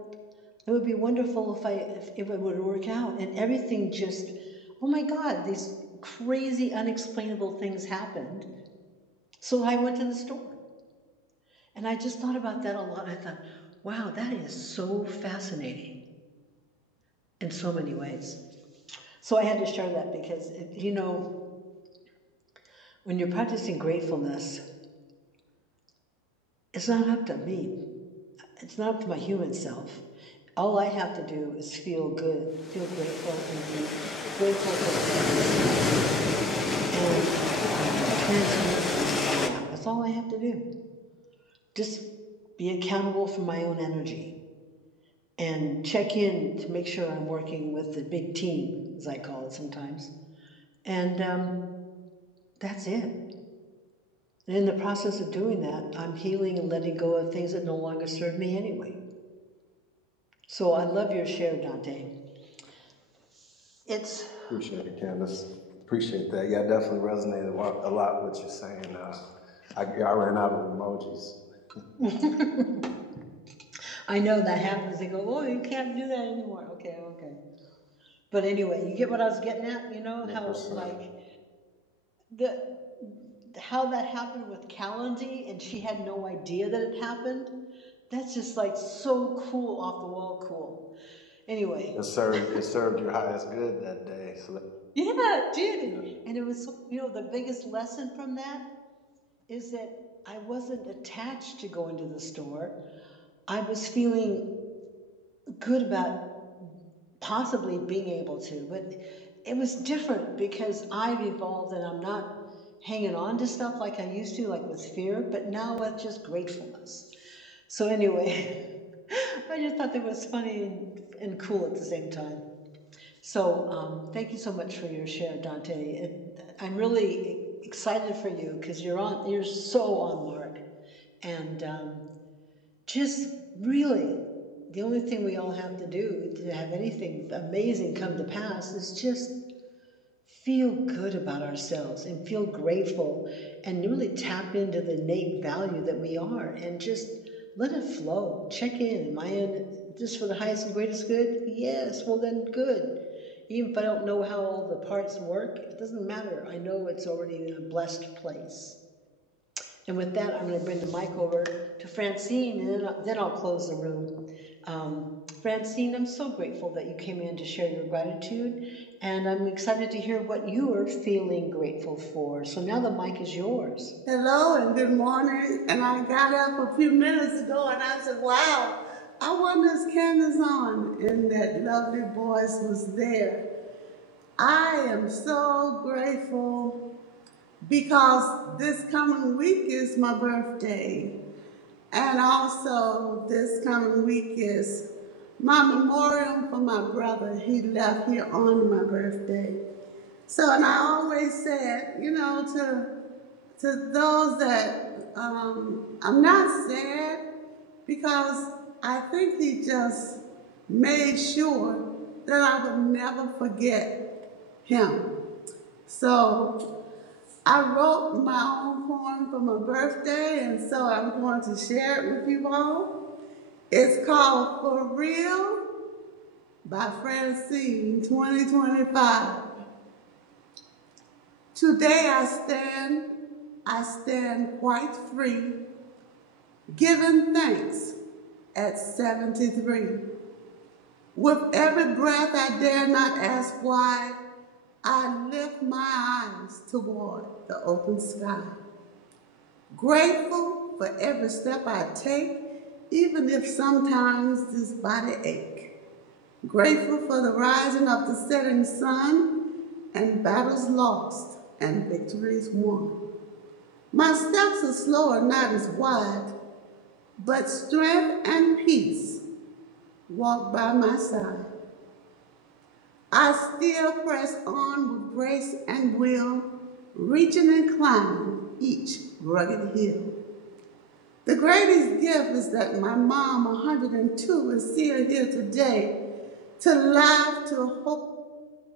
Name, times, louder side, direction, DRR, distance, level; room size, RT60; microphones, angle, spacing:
voice 1, 0.7-5.7 6.0-8.4 9.4-10.5 11.7-15.9 17.4-18.4 18.9-21.2 22.7-24.6 26.7-27.8 28.6-35.9 36.9-37.4 37.7-40.6 41.7-42.0 42.6-44.3 45.4-50.1 50.8-51.5 52.6-53.1 54.5-58.9 60.5-62.1 62.7-62.9 63.9-64.6 72.0-72.9 73.7-77.4 78.3-80.9 82.3-82.6 83.0-87.5 87.8-90.7 91.0-91.9 92.3-92.4 94.9-98.6 99.5-99.9 100.2-102.7 103.5-104.4 105.5-106.1 106.4-106.7 107.2-112.2 112.8-118.6 119.1-122.4 123.0-127.4 127.7-130.5 130.9-132.0 132.9-134.1 134.7-139.3 140.4-147.0 147.6-149.6 150.0-152.9 153.2-155.5 155.8-158.0 158.2-158.7 159.6-161.5 161.8-164.1 164.4-165.1 165.4-173.9, right 2 dB, 15° right, 5 dB, 1.5 m, -30 dB
sound 1, 32.7-39.5, left 3 dB, 15° left, 1.1 m, -28 dB
voice 2, 64.5-65.5 65.9-69.3 69.6-71.3 71.7-71.8 80.2-80.9 91.9-94.6 95.9-96.0, left 5 dB, 35° left, 5 dB, 1.2 m, -30 dB
voice 3, 174.1-183.4 184.4-186.7 187.6-191.1 191.9-194.8 195.4-199.6 200.3-202.9 203.6-207.2 207.9-208.4 208.8-210.0 210.7-211.8 212.3-213.9 214.7-215.1 216.0-216.5 217.5-222.9 223.7-225.6 226.6-229.7 231.6-233.0 233.7-235.5 236.7-237.6 238.5-240.0 241.2-244.2 244.8-246.5 246.7-247.2 247.5-248.5 249.7-252.3 252.9-255.7 256.4-259.2 259.9-261.2 261.6-262.9 263.9-266.2 267.2-268.9 270.1-271.4 273.1-276.4 276.9-280.1 281.3-285.9 286.6-288.0, right 6 dB, 50° right, 7 dB, 0.8 m, -24 dB
11.5 x 9.5 x 3.7 m, 1.5 s
figure-of-eight pair, 90°, 0 cm